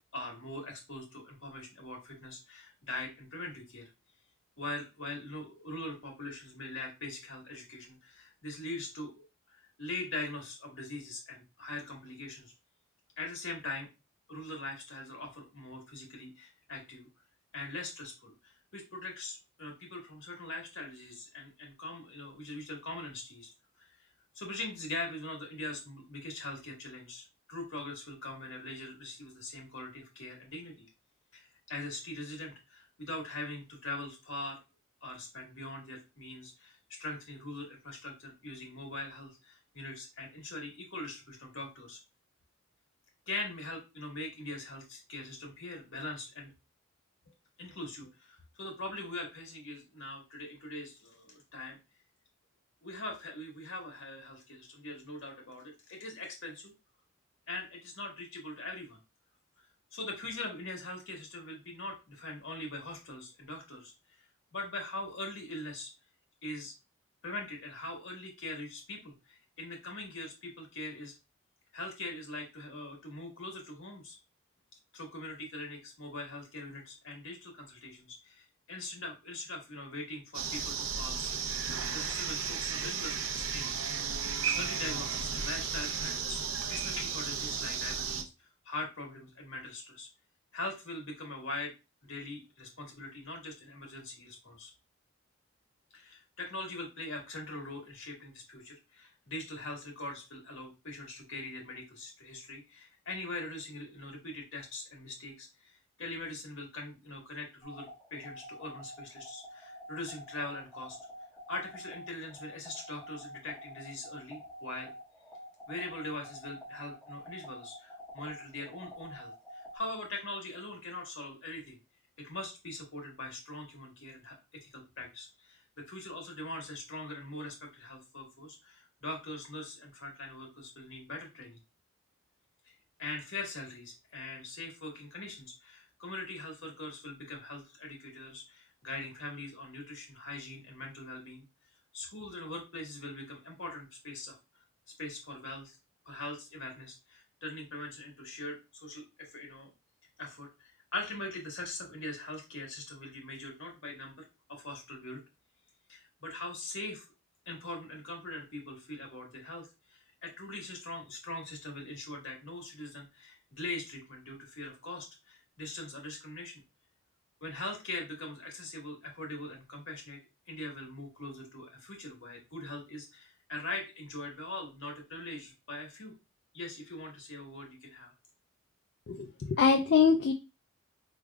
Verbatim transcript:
are more exposed to information about fitness, diet, and preventive care. While while you know, rural populations may lack basic health education, this leads to late diagnosis of diseases and higher complications. At the same time, rural lifestyles are often more physically active and less stressful, which protects uh, people from certain lifestyle diseases and, and com- you know, which, are, which are common in cities. So bridging this gap is one of the India's biggest healthcare challenge. True progress will come when a villager receives the same quality of care and dignity as a city resident without having to travel far or spend beyond their means, strengthening rural infrastructure using mobile health units and ensuring equal distribution of doctors can help you know make India's healthcare system fair, balanced, and inclusive. So the problem we are facing is now today in today's uh, time we have a, we we have a he- healthcare system. There is no doubt about it. It is expensive and it is not reachable to everyone. So the future of India's healthcare system will be not defined only by hospitals and doctors, but by how early illness is prevented and how early care reaches people. In the coming years, people care is healthcare is like to uh, to move closer to homes through community clinics, mobile healthcare units, and digital consultations. Instead of instead of you know waiting for people to fall sick, the system will focus on regular screening, early diagnosis, and lifestyle trends, especially for diseases like diabetes, heart problems, and mental stress. Health will become a wide daily responsibility, not just an emergency response. Technology will play a central role in shaping this future. Digital health records will allow patients to carry their medical his- history, anywhere reducing you know, repeated tests and mistakes. Telemedicine will con- you know, connect rural patients to urban specialists, reducing travel and cost. Artificial intelligence will assist doctors in detecting disease early, while wearable devices will help you know, individuals monitor their own, own health. However, technology alone cannot solve everything. It must be supported by strong human care and he- ethical practice. The future also demands a stronger and more respected health workforce. Doctors, nurses, and frontline workers will need better training and fair salaries and safe working conditions. Community health workers will become health educators, guiding families on nutrition, hygiene, and mental well-being. Schools and workplaces will become important space of space for wealth, for health awareness, turning prevention into shared social effort, you know, effort. Ultimately, the success of India's healthcare system will be measured not by number of hospitals built, but how safe, informed, and confident people feel about their health. A truly strong, strong system will ensure that no citizen delays treatment due to fear of cost, distance, or discrimination. When healthcare becomes accessible, affordable, and compassionate, India will move closer to a future where good health is a right enjoyed by all, not a privilege by a few. Yes, if you want to say a word, you can have. I think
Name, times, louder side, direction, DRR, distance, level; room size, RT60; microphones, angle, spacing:
voice 1, 0.1-3.9 4.6-12.5 13.2-13.9 14.3-17.1 17.5-23.5 24.3-30.9 31.3-34.6 35.0-42.0 43.3-46.5 47.3-51.8 52.8-56.7 57.5-59.0 59.9-63.9 64.5-65.9 66.4-66.7 67.2-71.1 71.7-74.2 74.9-81.4 81.9-84.0 84.5-86.4 86.7-90.1 90.5-91.7 92.0-94.7 95.9-105.7 106.0-111.0 111.5-114.9 115.7-121.8 122.2-125.6 125.9-131.6 132.7-132.8 133.0-141.4 141.9-144.4 145.0-145.8 146.0-149.7 150.2-155.2 155.9-157.1 157.5-166.6 167.4-170.2 170.5-176.1 176.5-178.1, left 2 dB, 75° left, 1 dB, 1.5 m, -42 dB
sound 1, 80.3-88.2, right 6 dB, 85° right, 0.6 m, -34 dB
sound 2, 107.6-119.8, equal, 5° left, 1.8 m, -47 dB
voice 2, 179.1-180.3, left 6 dB, 55° left, 4 dB, 0.3 m, -24 dB
4.8 x 3.3 x 2.3 m, 0.26 s
head